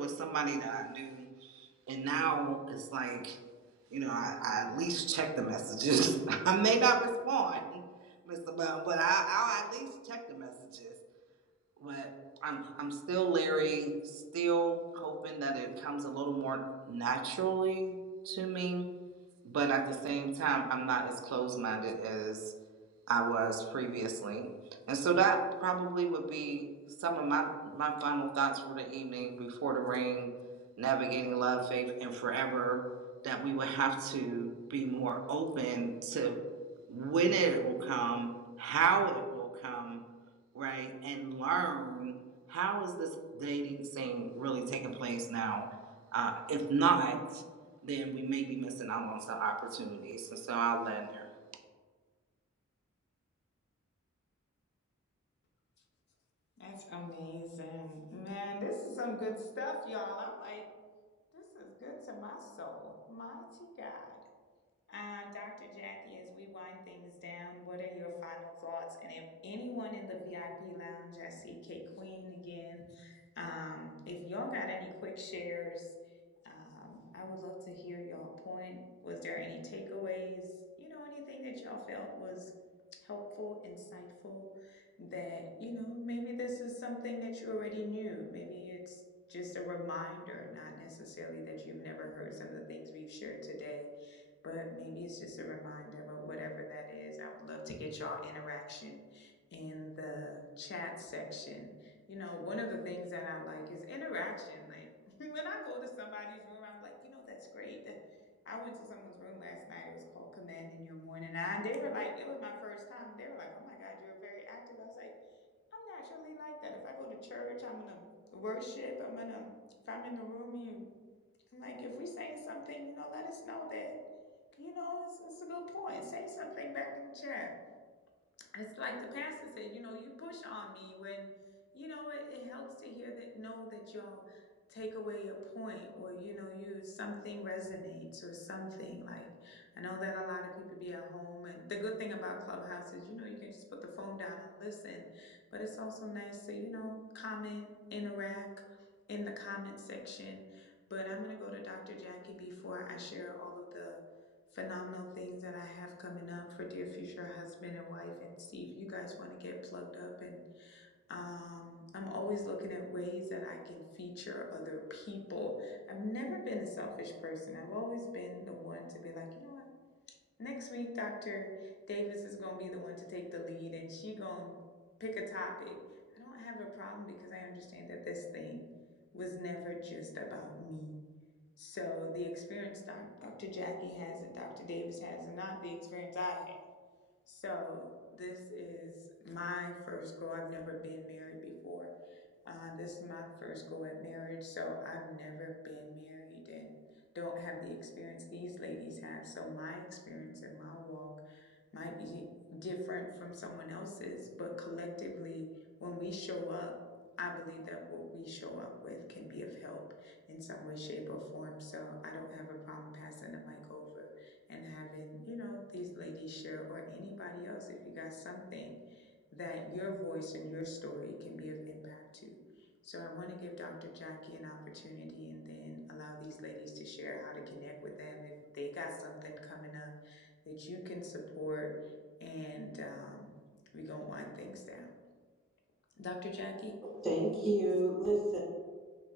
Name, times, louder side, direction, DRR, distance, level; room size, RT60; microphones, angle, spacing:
voice 1, 0.0-3.4 3.9-7.8 8.3-10.9 11.8-12.1 12.4-18.0 18.2-18.9 19.4-22.5 23.1-24.5 24.9-26.7 27.0-30.3 30.8-32.8 33.2-36.4 36.9-38.3 38.6-40.0 40.5-42.2 42.5-45.7 46.1-47.4 47.8-51.3, right 5 dB, 80° right, 6 dB, 0.3 m, -33 dB
voice 2, 56.6-60.6 61.3-64.2 64.9-75.9 76.4-80.5 80.8-82.5 83.0-89.0 89.3-104.9 105.2-108.0 108.5-115.1 115.7-118.0 118.3-119.5 119.9-120.9 121.5-123.9 124.6-127.5 128.5-131.3 131.7-148.8 149.1-154.0 154.5-169.7 170.4-174.5 175.0-175.8 176.1-178.6 179.1-181.0 181.6-186.6 187.3-189.0 189.2-196.8 197.1-205.5 205.8-206.7 207.2-222.3 222.8-231.7 232.2-233.3 233.7-234.9 236.0-236.7, left 2 dB, 55° left, 2 dB, 0.4 m, -43 dB
voice 3, 237.0-238.4, right 1 dB, ahead, -6 dB, 0.5 m, -31 dB
2.9 x 2.7 x 2.5 m, 1.5 s
head